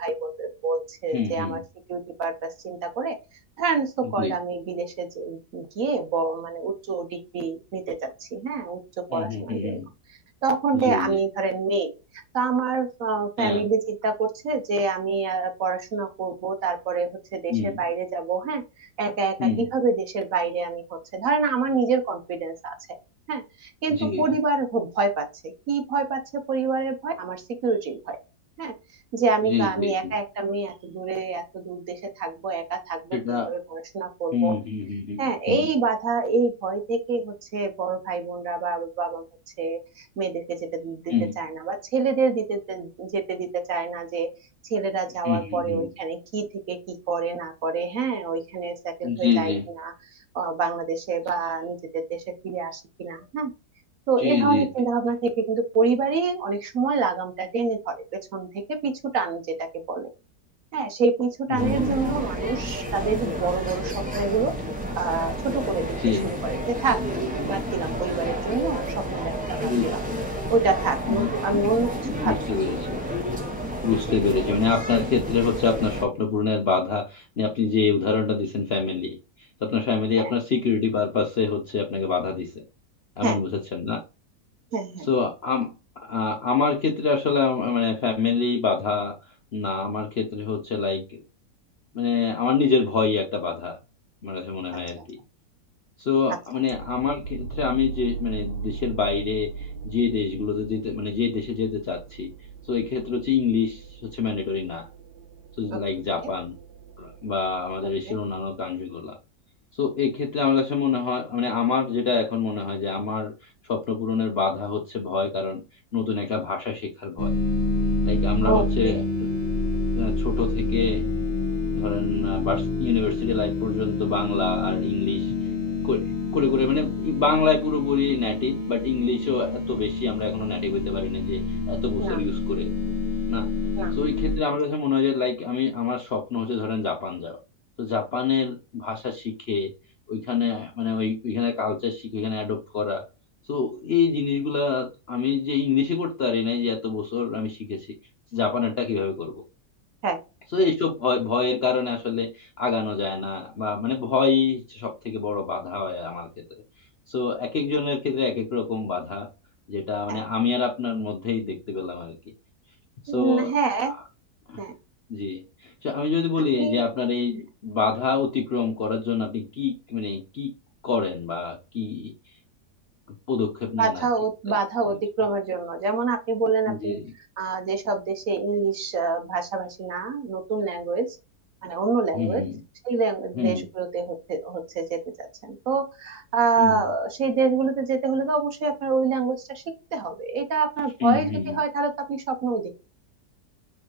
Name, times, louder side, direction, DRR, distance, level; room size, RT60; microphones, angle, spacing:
voice 1, 0.0-1.6 1.9-3.2 3.6-8.8 9.1-9.8 10.4-11.9 12.1-23.0 23.3-28.2 28.6-28.7 29.1-34.6 35.2-39.2 39.6-44.3 44.7-49.5 49.8-53.5 54.1-58.0 58.3-58.5 58.8-60.1 60.7-64.5 65.0-67.0 67.4-70.0 70.5-72.3 74.1-74.2 80.2-80.3 83.2-83.4 84.7-85.1 105.7-105.8 106.2-106.3 108.0-108.2 118.4-119.0 132.0-132.2 133.8-133.9 150.0-150.2 160.1-160.2 163.1-163.9 164.6-164.8 166.6-166.8 173.8-177.0 177.4-181.1 181.6-182.4 182.8-189.6 189.9-192.7, right 4 dB, 65° right, 8 dB, 1.0 m, -26 dB
voice 2, 1.1-1.6 4.2-4.3 9.1-9.9 10.8-11.2 13.4-13.6 17.5-17.8 19.4-19.7 23.9-24.3 29.5-30.1 33.1-33.5 34.3-35.7 41.1-41.3 45.2-45.9 49.0-49.6 54.2-54.7 61.5-62.2 66.0-66.3 69.6-70.2 71.1-71.7 72.1-73.0 73.8-82.6 83.2-84.0 85.1-85.7 86.1-89.2 89.5-91.2 91.9-93.8 94.2-95.2 96.0-102.3 102.7-104.9 105.6-106.5 107.0-109.2 109.7-115.6 115.9-117.3 118.0-119.3 120.0-121.0 121.7-125.5 125.8-132.7 133.3-133.5 133.9-137.4 137.8-139.7 140.1-143.0 143.5-147.9 148.3-149.4 150.5-156.3 157.1-159.3 159.7-162.1 163.1-163.5 164.5-164.6 165.1-170.5 170.8-172.1 173.3-174.0 176.7-177.1 182.1-182.5 183.4-183.6 186.6-186.8 191.0-191.6, left 5 dB, 60° left, 3 dB, 0.7 m, -26 dB
sound 1, 61.6-76.0, equal, 5° right, 0.7 m, -30 dB
ab mars atmos, 96.7-108.7, right 5 dB, 80° right, 1.2 m, -39 dB
sound 2, 117.2-134.4, left 3 dB, 25° left, 1.2 m, -27 dB
4.4 x 3.4 x 2.9 m, 0.29 s
omnidirectional pair, 1.8 m